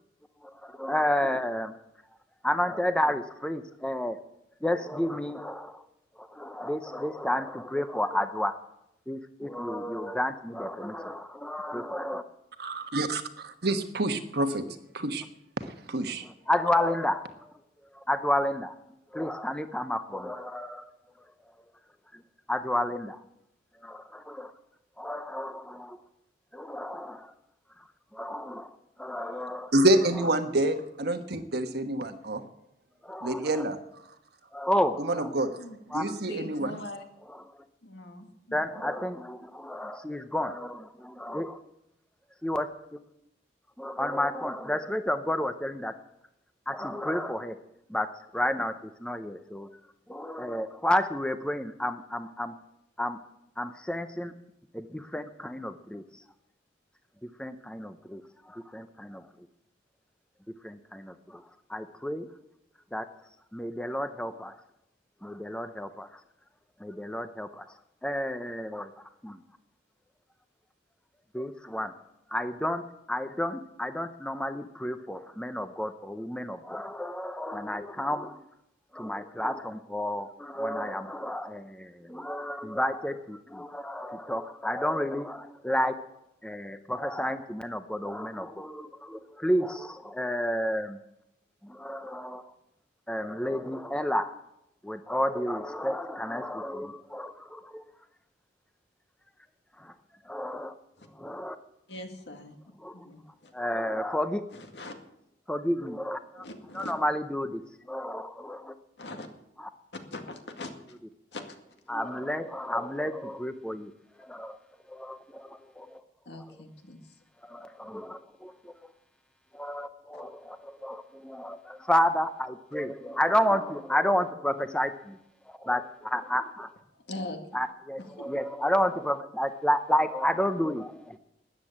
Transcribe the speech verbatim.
Uh, Anointed Harris, please, uh, just give me this this time to pray for Adwa. If if you, you grant me the permission to pray for Adwa. Yes, please push, Prophet. Push, push. Adwa Linda, Adwa Linda, please can you come up for me? Adwa Linda. Is there anyone there? I don't think there is anyone. Oh, Lady Ella. Oh, woman of God. Do you see anyone? No. Then I think she is gone. It, she was on my phone. The Spirit of God was telling that I should pray for her, but right now she's not here. So uh, whilst we were praying, I'm I'm I'm I'm I'm sensing a different kind of grace, different kind of grace, different kind of grace, different kind of grace. I pray that may the Lord help us. May the Lord help us. May the Lord help us. Uh, hmm. This one, I don't, I don't, I don't normally pray for men of God or women of God. When I come to my platform or when I am uh, invited to, to to talk, I don't really like uh, prophesying to men of God or women of God. Please, um, um, Lady Ella, with all due respect, can I speak to you? Yes, sir. Uh, forgive, forgive me. I don't normally do this. I'm led, I'm led to pray for you. Okay, please. Father, I pray. I don't want to. I don't want to prophesy to you, but I, I, I, I yes, yes. I don't want to prophesy. Like, like I don't do it.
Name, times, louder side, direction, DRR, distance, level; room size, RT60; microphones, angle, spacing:
voice 1, 0.6-1.7 2.4-4.2 4.6-5.8 6.2-8.5 9.1-12.2 16.5-17.5 17.9-18.8 19.1-20.9 22.1-22.2 22.5-23.2 23.8-24.5 25.0-26.0 26.5-27.3 28.1-28.7 29.0-29.7 33.0-33.6 34.5-35.3 35.9-36.1 38.5-41.6 42.4-42.7 43.8-45.9 46.7-47.6 47.9-49.7 50.1-52.5 53.0-53.2 53.6-54.3 54.7-56.0 57.4-59.3 60.6-61.4 61.7-62.3 62.9-63.1 63.5-64.6 65.2-66.1 66.8-67.7 68.0-68.9 69.2-69.4 71.3-71.9 72.3-78.4 78.9-86.0 86.4-91.0 91.6-92.5 93.1-94.3 94.8-97.8 99.8-99.9 100.2-100.7 101.1-101.6 102.8-103.1 103.5-104.4 105.5-106.5 106.7-107.6 107.9-108.7 111.9-113.9 114.2-114.6 114.9-116.0 117.4-118.7 119.5-125.2 125.5-126.7 127.5-131.2, left 1 dB, 5° left, 9 dB, 0.7 m, -31 dB
voice 2, 12.6-14.6 14.9-15.2 15.6-16.2 29.7-32.4 33.2-34.0 35.0-35.6 35.9-36.8, right 1 dB, 65° right, 7 dB, 1.3 m, -27 dB
voice 3, 35.6-37.0 37.8-38.8 101.0-101.1 101.9-102.6 102.9-103.5 104.5-105.0 106.4-106.9 109.0-109.3 110.1-111.0 111.3-111.6 116.3-117.2 120.1-120.2 126.9-127.4 128.0-128.4, left 2 dB, 70° left, 5 dB, 2.1 m, -42 dB
13.5 x 9.8 x 8.6 m, 0.82 s
head